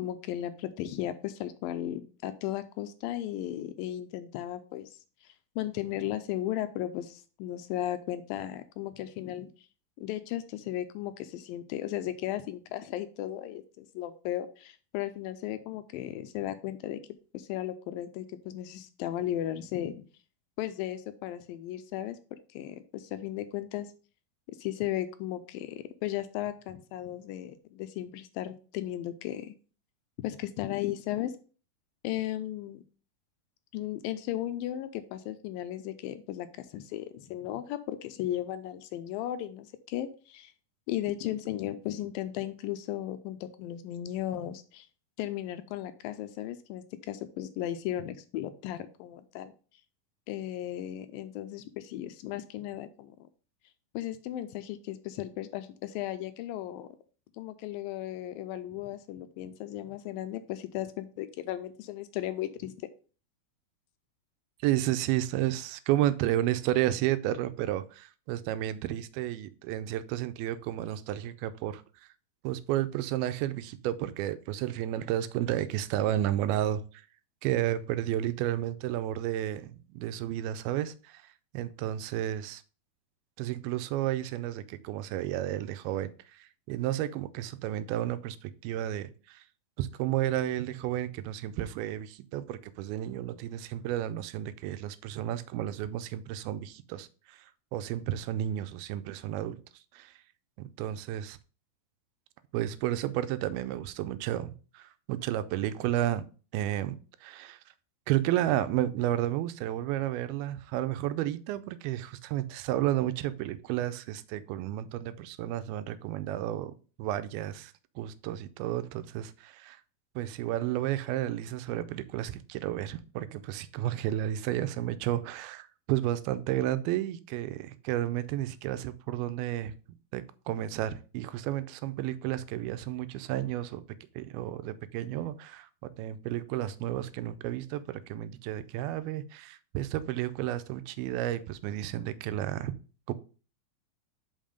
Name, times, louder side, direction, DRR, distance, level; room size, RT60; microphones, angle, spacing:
voice 1, 0.0-5.0 5.6-9.5 10.0-17.0 17.3-20.0 20.6-22.2 22.5-23.9 24.5-29.5 30.2-31.3 32.0-32.8 33.7-40.5 40.9-44.9 45.2-49.5 50.3-53.1 53.9-56.9 57.3-62.9, left 12 dB, 80° left, 10 dB, 2.2 m, -35 dB
voice 2, 64.6-71.8 72.4-77.0 77.4-81.2 81.5-82.6 83.4-89.4 89.8-97.5 97.7-99.6 99.9-100.1 100.6-101.4 102.5-106.3 106.5-107.6 108.1-116.7 117.0-119.8 120.2-129.7 130.1-133.8 134.2-142.7 143.1-143.2, right 13 dB, 85° right, 13 dB, 2.5 m, -32 dB
5.5 x 5.4 x 5.0 m, 0.37 s
omnidirectional pair, 4.3 m